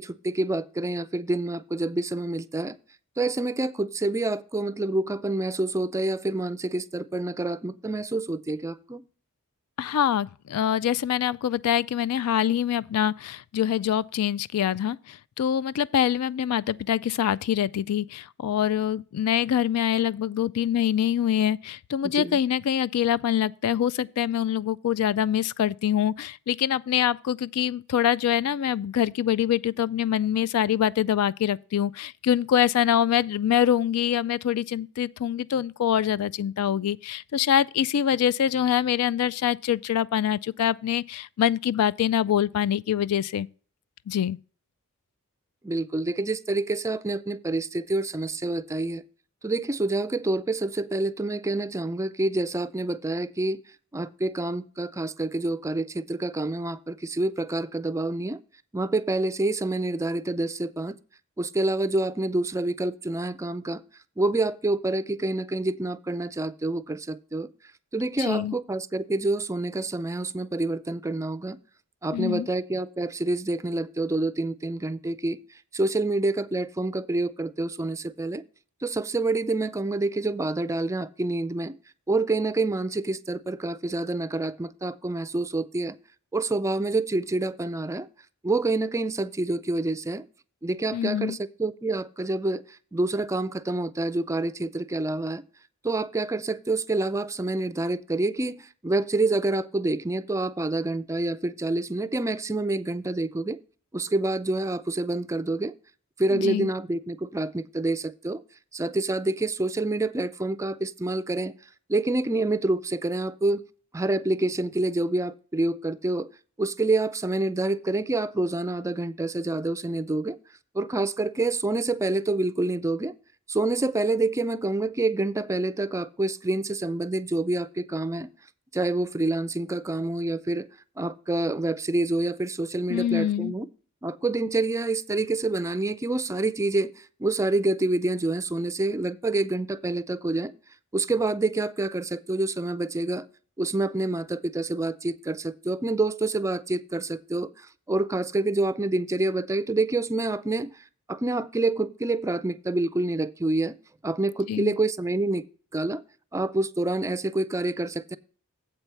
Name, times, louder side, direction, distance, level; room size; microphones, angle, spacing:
voice 1, 0.0-2.8 3.2-9.0 22.0-22.4 45.6-49.0 49.4-53.6 53.9-58.4 58.7-61.0 61.4-63.8 64.2-67.5 67.9-71.6 72.0-75.4 75.7-78.4 78.8-81.8 82.1-86.0 86.3-88.1 88.4-90.2 90.6-92.6 92.9-95.4 95.8-103.6 103.9-105.7 106.2-108.4 108.7-111.5 111.9-113.6 113.9-116.3 116.6-120.4 120.7-123.1 123.5-128.3 128.7-130.7 131.0-133.7 134.0-140.5 140.9-143.3 143.6-150.7 151.1-153.7 154.0-155.4 155.7-156.0 156.3-158.2, right 2 dB, 15° right, 0.4 m, -27 dB
voice 2, 9.8-43.5 44.1-44.4 68.2-68.6 72.1-72.5 90.9-91.4 106.3-106.7 132.9-133.5 154.5-154.7, left 10 dB, 85° left, 0.3 m, -24 dB
8.0 x 4.6 x 6.8 m
head